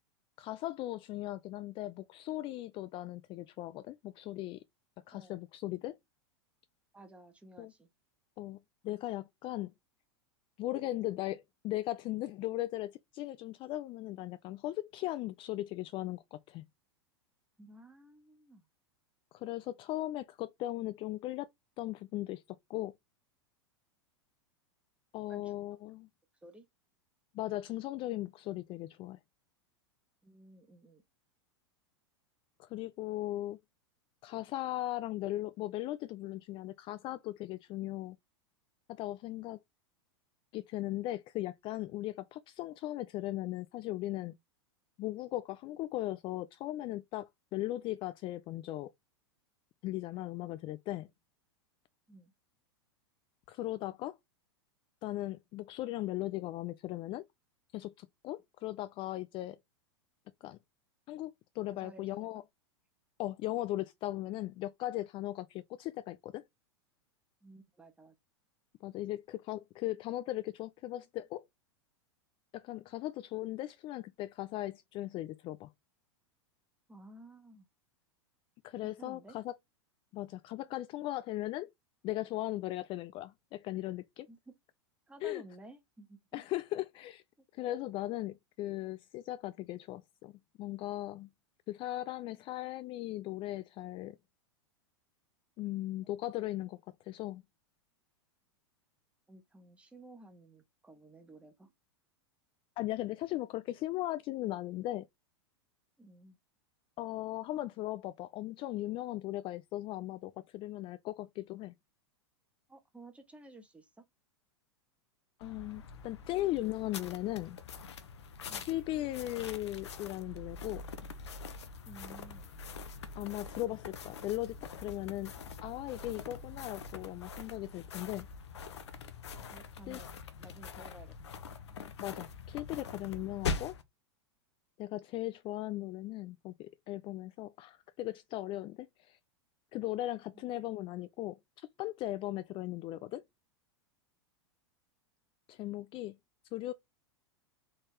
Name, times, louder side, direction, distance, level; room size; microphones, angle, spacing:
voice 1, 0.4-4.6 5.1-6.0 7.6-7.7 8.4-8.6 8.8-9.7 10.6-16.6 19.3-21.5 21.8-22.4 22.7-22.9 25.1-26.1 27.3-29.2 32.6-33.6 34.2-38.2 38.9-39.6 40.5-44.3 45.0-48.9 49.8-51.1 53.5-54.2 55.0-57.2 57.7-59.6 60.4-60.6 61.1-62.4 63.2-66.4 68.8-71.4 72.5-75.7 78.7-79.6 80.1-81.7 82.0-84.3 85.2-85.4 86.3-87.2 87.5-91.3 91.7-94.2 95.6-96.8 97.1-97.4 102.8-105.1 107.0-111.7 115.4-117.6 118.7-120.8 123.2-125.3 125.6-128.3 129.9-130.0 132.0-132.3 132.5-133.8 134.8-139.2 139.7-143.2 145.5-146.2 146.5-146.7, left 16 dB, 35° left, 0.4 m, -38 dB
voice 2, 5.1-5.4 6.9-7.9 17.6-18.6 25.3-25.8 26.4-26.7 30.2-31.0 52.1-52.3 61.7-62.3 67.4-68.2 76.9-77.7 78.8-79.4 84.3-84.5 85.1-86.4 87.4-87.5 99.3-101.7 106.0-106.4 112.7-114.0 118.5-118.7 121.9-122.5 129.4-130.1 130.4-131.3 140.3-140.4, right 2 dB, 10° right, 1.2 m, -54 dB
sound 1, 115.4-133.8, left 5 dB, 75° left, 0.9 m, -44 dB
4.2 x 3.8 x 3.0 m
hypercardioid pair, 100°, 15 cm